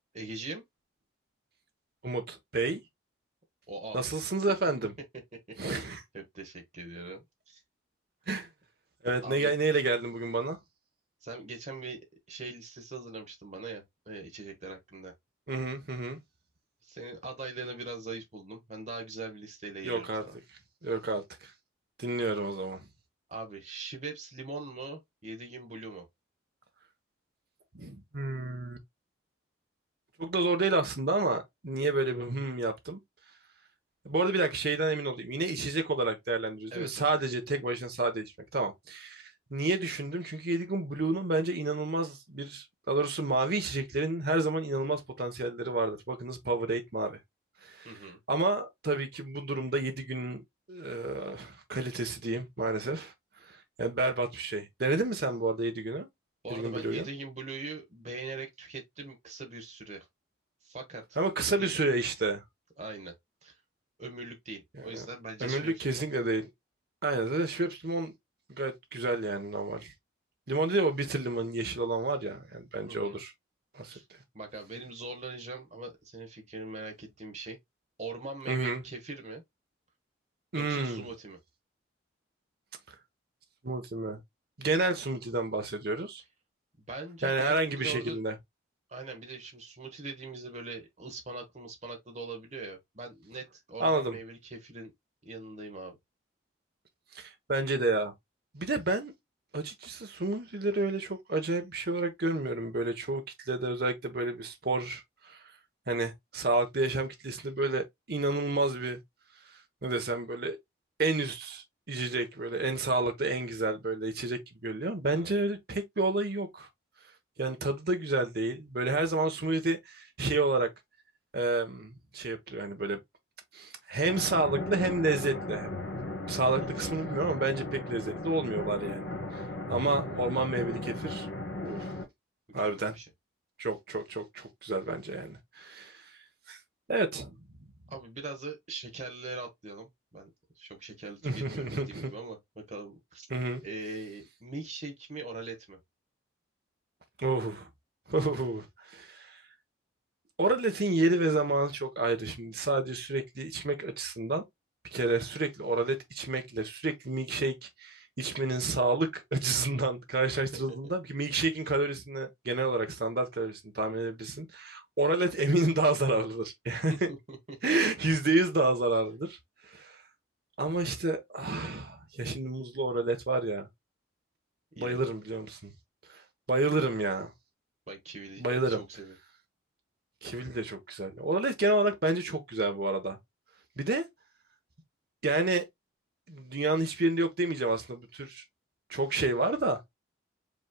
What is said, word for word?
Egeciğim. Umut Bey, O nasılsınız efendim? Hep teşekkür ediyorum. Evet, ne Abi neyle geldin bugün bana? sen geçen bir şey listesi hazırlamıştın bana ya, e, içecekler hakkında. Hı hı hı. hı. Senin adaylarını biraz zayıf buldum. Ben daha güzel bir listeyle Yok geliyorum sana. artık. Yok artık. Dinliyorum o zaman. Abi Schweppes limon mu? Yedi gün Blue mu? Hmm. Çok da zor değil aslında ama niye böyle bir hmm yaptım? Bu arada bir dakika şeyden emin olayım. Yine içecek olarak değerlendiriyoruz değil mi? Evet, evet. Sadece tek başına sade içmek. Tamam. Niye düşündüm? Çünkü Yedigun Blue'nun bence inanılmaz bir, daha doğrusu mavi içeceklerin her zaman inanılmaz potansiyelleri vardır. Bakınız Powerade mavi. Hı hı. Ama tabii ki bu durumda yedi günün e, kalitesi diyeyim maalesef. Yani berbat bir şey. Denedin mi sen bu arada yedi günü? Bu yedi arada gün ben Blue'yu? yedi gün Blue'yu beğenerek tükettim kısa bir süre. Fakat Ama kısa bir yedi gün süre işte. aynen. Ömürlük değil. O Yani, yüzden bence ömürlük Schweppes limon. kesinlikle değil. Aynen zaten Schweppes limon gayet güzel yani normal. Limon değil o bitter limon yeşil olan var ya. Yani Hı bence hı. odur. Bahsettiğim. Bak abi benim zorlanacağım ama senin fikrini merak ettiğim bir şey. Orman Hı meyveli hı. kefir mi yoksa Hmm. smoothie mi? Smoothie mi? Genel smoothie'den bahsediyoruz. Bence Yani benim herhangi bir bir orada şekilde. aynen bir de şimdi smoothie dediğimizde böyle ıspanaklı ıspanaklı da olabiliyor ya. Ben net orman Anladım. meyveli kefirin yanındayım abi. Bence de ya. Bir de ben açıkçası smoothie'leri öyle çok acayip bir şey olarak görmüyorum. Böyle çoğu kitlede özellikle böyle bir spor hani sağlıklı yaşam kitlesinde böyle inanılmaz bir ne desem böyle en üst içecek böyle en sağlıklı en güzel böyle içecek gibi görülüyor. Bence öyle pek bir olayı yok. Yani tadı da güzel değil. Böyle her zaman smoothie şey olarak em, şey yapılıyor yani böyle hem sağlıklı hem lezzetli. Hı Sağlıklı hı. kısmını bilmiyorum ama bence pek lezzetli olmuyorlar yani. Ama orman meyveli kefir uf, Mükemmel bir harbiden şey. çok çok çok çok güzel bence yani. Evet. Abi biraz da şekerlilere atlayalım. Ben çok şekerli tüketmiyorum dediğim gibi ama bakalım. Hı hı. Ee, milkshake mi oralet mi? Of. Oraletin yeri ve zamanı çok ayrı şimdi. Sadece sürekli içmek açısından bir kere sürekli oralet içmekle sürekli milkshake içmenin sağlık açısından karşılaştırıldığında ki milkshake'in kalorisini genel olarak standart kalorisini tahmin edebilirsin. Oralet eminim daha zararlıdır. Yani yüzde yüz daha zararlıdır. Ama işte ah, ya şimdi muzlu oralet var ya İyi. bayılırım biliyor musun? Bayılırım ya. Bak kivili Bayılırım. çok seviyorum. Kivili de çok güzel. Oralet genel olarak bence çok güzel bu arada. Bir de yani dünyanın hiçbir yerinde yok demeyeceğim aslında. Bu tür çok şey var da.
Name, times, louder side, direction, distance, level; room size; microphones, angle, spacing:
voice 1, 0.1-0.6 3.7-4.0 5.7-5.8 6.1-7.6 9.2-9.5 11.2-12.0 12.3-15.1 16.8-20.4 23.3-26.0 36.7-37.1 47.8-48.2 56.4-60.1 60.6-61.0 61.6-61.7 62.8-63.1 63.4-63.5 64.0-66.0 72.9-73.2 73.9-74.1 74.3-77.6 78.0-79.4 80.5-81.4 86.9-88.2 88.9-94.9 95.2-96.0 115.1-115.3 132.6-133.1 137.9-140.3 140.6-142.4 142.7-143.3 143.6-145.8 160.5-160.6 166.9-167.6 174.7-175.0 177.9-179.1, right 3 dB, 35° right, 1.2 m, -41 dB
voice 2, 2.0-2.8 3.9-4.9 5.6-6.0 8.3-8.5 9.0-10.6 15.5-16.2 19.8-20.2 20.8-21.5 22.0-22.9 27.7-28.8 30.2-33.0 34.0-47.2 47.6-47.9 48.3-50.4 50.7-53.1 53.5-56.1 56.5-57.1 61.2-62.4 64.9-65.0 65.4-66.5 67.0-68.1 68.5-69.9 70.5-73.3 73.7-74.0 78.5-78.8 80.5-81.0 83.6-84.2 84.6-86.2 87.2-88.3 93.8-94.2 97.1-98.1 98.5-99.1 99.5-105.4 105.9-109.0 109.8-110.6 111.0-116.7 117.4-120.7 121.3-123.0 123.5-125.7 126.3-129.1 129.3-129.4 129.7-131.3 131.7-131.9 132.5-133.0 133.6-136.0 136.5-136.6 136.9-137.3 141.2-142.1 143.3-143.6 147.2-147.7 148.1-149.4 150.4-154.4 154.9-167.1 167.6-169.4 169.7-170.0 170.6-173.7 174.8-175.7 176.1-176.2 176.5-177.3 178.4-178.8 180.2-183.2 183.8-184.0 185.2-185.6 186.3-188.4 188.9-189.8, right 2 dB, 50° right, 1.0 m, -30 dB
sound 1, 124.0-132.0, left 2 dB, 65° left, 1.2 m, -37 dB
5.1 x 3.2 x 2.2 m
head